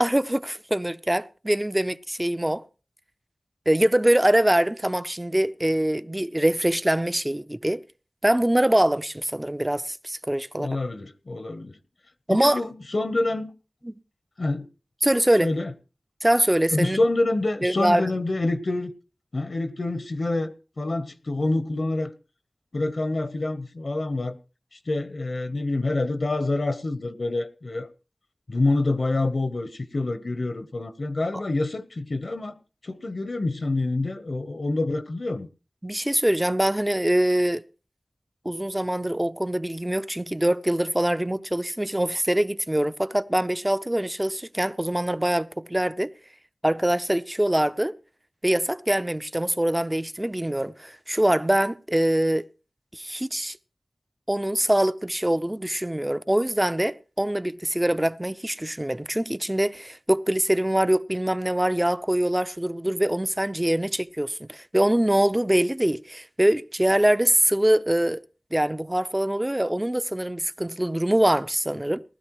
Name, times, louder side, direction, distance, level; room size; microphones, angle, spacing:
voice 1, 0.0-2.6 3.7-7.8 8.2-10.8 12.3-12.6 13.8-13.9 15.0-15.5 16.2-17.0 17.6-18.1 31.3-31.4 35.8-37.6 38.4-46.1 46.6-47.9 48.4-52.4 52.9-53.6 54.3-68.2 68.5-72.0, right 1 dB, 15° right, 0.6 m, -23 dB
voice 2, 10.6-11.8 12.3-13.5 14.4-14.6 15.4-15.7 16.7-18.9 19.3-22.1 22.7-24.4 24.7-27.9 28.5-35.5, left 2 dB, 75° left, 0.9 m, -27 dB
19.0 x 12.5 x 3.1 m
wide cardioid pair, 45°, 0 cm